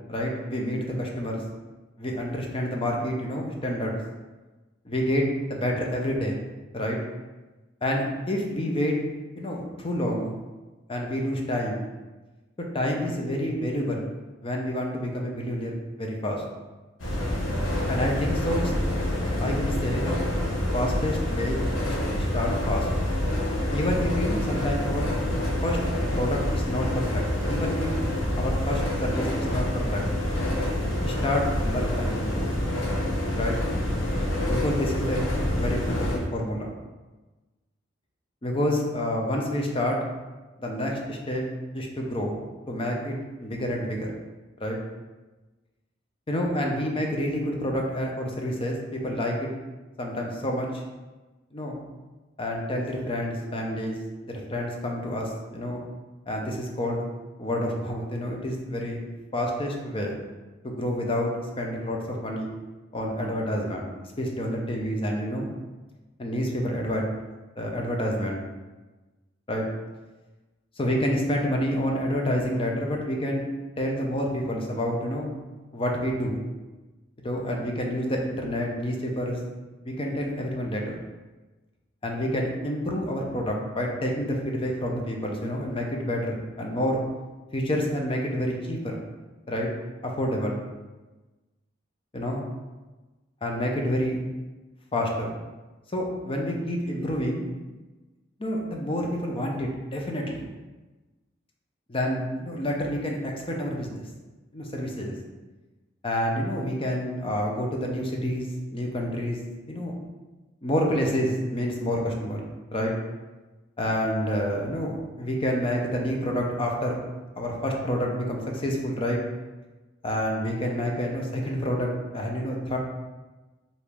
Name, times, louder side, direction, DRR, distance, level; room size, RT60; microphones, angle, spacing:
voice 1, 0.1-1.4 2.0-4.0 4.8-6.3 6.7-7.0 7.8-9.0 9.4-10.3 10.9-11.8 12.7-14.0 14.4-16.4 17.9-18.9 19.4-20.2 20.7-21.6 21.9-22.9 23.7-25.1 25.6-25.8 26.1-27.9 28.4-30.0 31.0-32.5 33.4-33.6 34.5-35.2 35.5-36.7 38.4-40.0 40.6-41.4 41.7-42.4 42.7-44.1 44.6-44.8 46.3-49.5 50.0-50.8 51.5-51.8 52.4-55.8 56.3-57.1 57.4-59.0 59.3-60.2 60.6-62.5 62.9-63.9 64.2-65.5 66.2-67.0 67.6-68.4 69.5-69.6 70.8-73.5 73.8-75.3 75.7-76.4 77.2-79.4 79.9-81.0 82.0-87.0 87.5-89.0 89.5-89.7 90.0-90.6 92.1-92.4 93.4-94.2 94.9-95.3 95.9-97.4 98.4-100.5 101.9-104.0 104.5-105.1 106.0-108.5 108.7-109.4 109.7-110.0 110.6-112.4 112.7-112.9 113.8-117.0 117.4-119.2 120.0-122.8, equal, 30° left, 0 dB, 0.6 m, -28 dB
sound 1, 17.0-36.2, left 1 dB, 85° left, 1.0 m, -27 dB
4.9 x 2.7 x 3.4 m, 1.2 s
head